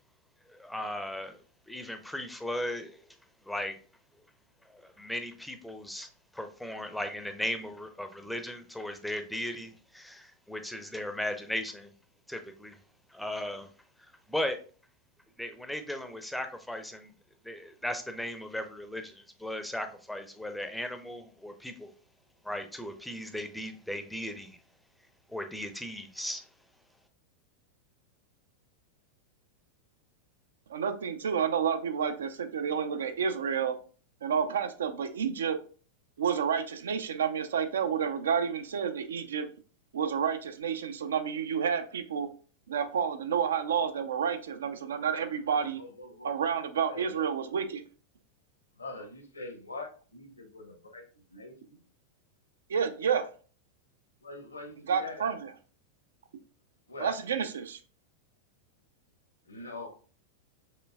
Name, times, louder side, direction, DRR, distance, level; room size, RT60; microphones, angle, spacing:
voice 1, 0.5-1.4 1.7-3.0 3.4-3.8 4.7-11.9 12.3-12.8 13.1-13.7 14.0-14.6 15.4-17.1 17.4-21.9 22.4-24.6 25.3-26.5, left 1 dB, ahead, 7 dB, 0.5 m, -37 dB
voice 2, 30.7-33.8 34.2-35.6 36.2-39.5 39.9-42.3 42.7-45.8 46.2-47.8 52.7-53.3 54.9-55.5 57.0-57.8, right 7 dB, 65° right, 10 dB, 0.4 m, -30 dB
voice 3, 45.8-46.4 46.9-47.2 48.8-51.0 51.3-51.8 54.2-55.3 56.9-57.2 59.5-59.9, left 2 dB, 80° left, 4 dB, 0.8 m, -43 dB
5.0 x 3.2 x 2.2 m, 0.39 s
figure-of-eight pair, 90°, 0 cm